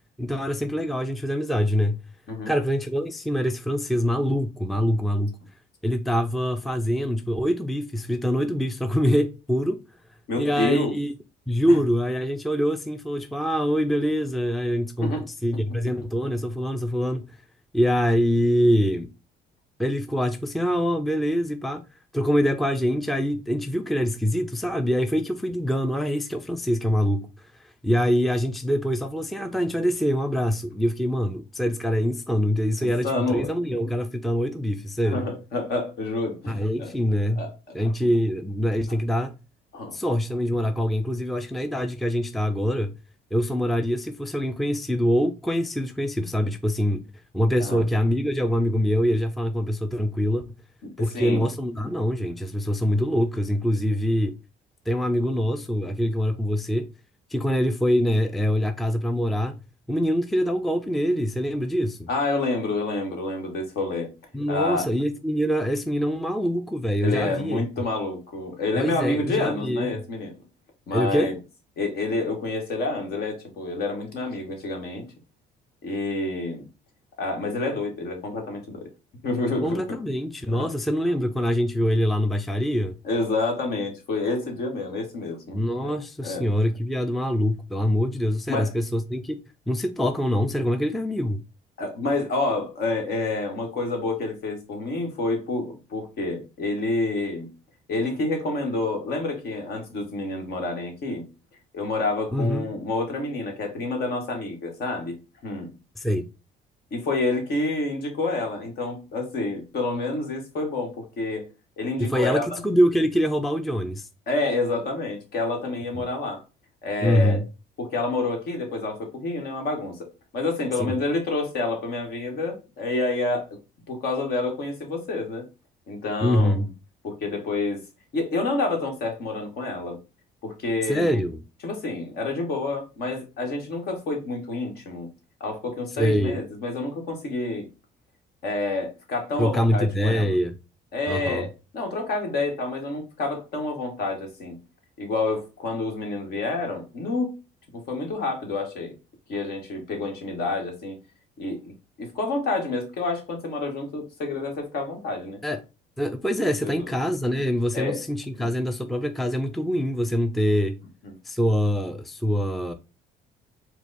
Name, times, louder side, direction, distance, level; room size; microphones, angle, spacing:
voice 1, 0.2-2.0 2.5-5.4 5.8-9.8 10.3-11.1 11.5-17.4 17.7-19.1 19.8-21.8 22.1-35.3 36.5-37.5 37.7-39.3 39.9-42.9 43.3-47.1 47.3-50.4 51.0-54.4 54.9-56.9 57.3-59.6 59.9-62.1 64.3-67.7 68.8-70.0 70.9-71.3 79.6-83.0 85.5-89.4 89.7-91.4 102.3-102.7 106.0-106.3 112.0-114.1 116.0-116.1 117.0-117.5 120.8-121.0 126.2-126.7 130.8-131.4 136.0-136.4 139.4-140.6 141.1-141.5 155.4-155.6 156.0-160.8 161.2-162.7, equal, ahead, 0.4 m, -24 dB
voice 2, 10.3-10.9 15.0-15.2 15.7-15.8 32.8-33.5 35.0-36.9 37.4-37.5 37.8-37.9 39.7-39.9 47.6-47.8 50.8-51.5 62.1-64.1 64.5-64.8 67.0-70.3 70.9-71.3 71.8-75.0 75.8-76.7 77.2-78.9 79.2-79.8 80.5-80.7 83.0-85.6 85.8-85.9 86.2-86.5 88.5-88.7 91.8-97.5 97.9-101.2 101.7-105.2 105.4-105.7 106.9-111.4 111.8-112.6 114.3-116.4 116.8-117.4 117.8-120.0 120.3-123.5 123.9-125.4 125.9-126.5 127.0-127.8 128.1-130.0 130.4-131.1 131.6-135.1 135.4-137.6 138.4-140.3 140.9-141.5 141.7-144.6 145.0-147.3 147.7-148.9 149.3-151.0 151.4-155.4 156.6-156.9 157.7-158.0 158.4-158.5 161.0-161.1, left 2 dB, 65° left, 1.6 m, -28 dB
4.6 x 2.3 x 4.0 m
cardioid pair, 110°, 17 cm